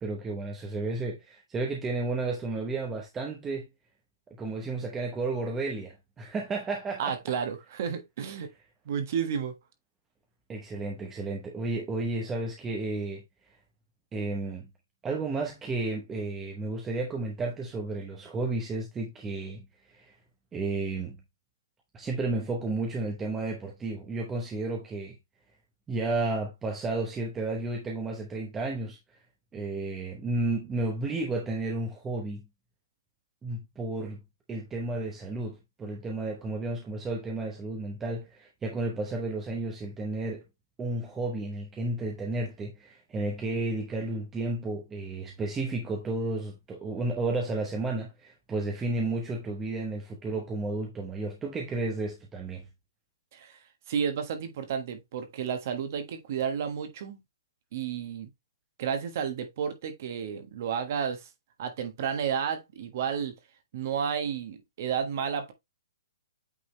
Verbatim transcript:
Pero qué bueno, eso se ve, se, se ve que tienen una gastronomía bastante, como decimos acá en Ecuador, gordelia. Ah, claro. Muchísimo. Excelente, excelente. Oye, oye, ¿sabes qué? Eh, em, algo más que eh, me gustaría comentarte sobre los hobbies es de que eh, siempre me enfoco mucho en el tema deportivo. Yo considero que ya pasado cierta edad, yo hoy tengo más de treinta años, eh, m- me obligo a tener un hobby por el tema de salud, por el tema de, como habíamos conversado, el tema de salud mental, ya con el pasar de los años, el tener un hobby en el que entretenerte, en el que dedicarle un tiempo eh, específico, todos, to- una- horas a la semana, pues define mucho tu vida en el futuro como adulto mayor. ¿Tú qué crees de esto también? Sí, es bastante importante porque la salud hay que cuidarla mucho y gracias al deporte que lo hagas a temprana edad, igual no hay edad mala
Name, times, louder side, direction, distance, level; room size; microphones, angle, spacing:
voice 1, 0.0-3.7 4.4-7.1 10.5-13.2 14.1-14.7 15.0-20.1 20.5-21.2 21.9-25.1 25.9-29.0 29.5-32.4 33.4-34.2 34.5-40.4 40.8-52.6, right 2 dB, 10° right, 0.9 m, -32 dB
voice 2, 7.0-8.5 8.8-9.5 53.3-53.6 53.9-57.2 57.7-58.3 58.8-61.3 61.6-63.3 63.7-65.5, right 7 dB, 40° right, 1.4 m, -31 dB
8.6 x 3.9 x 3.2 m
hypercardioid pair, 165°, 2 cm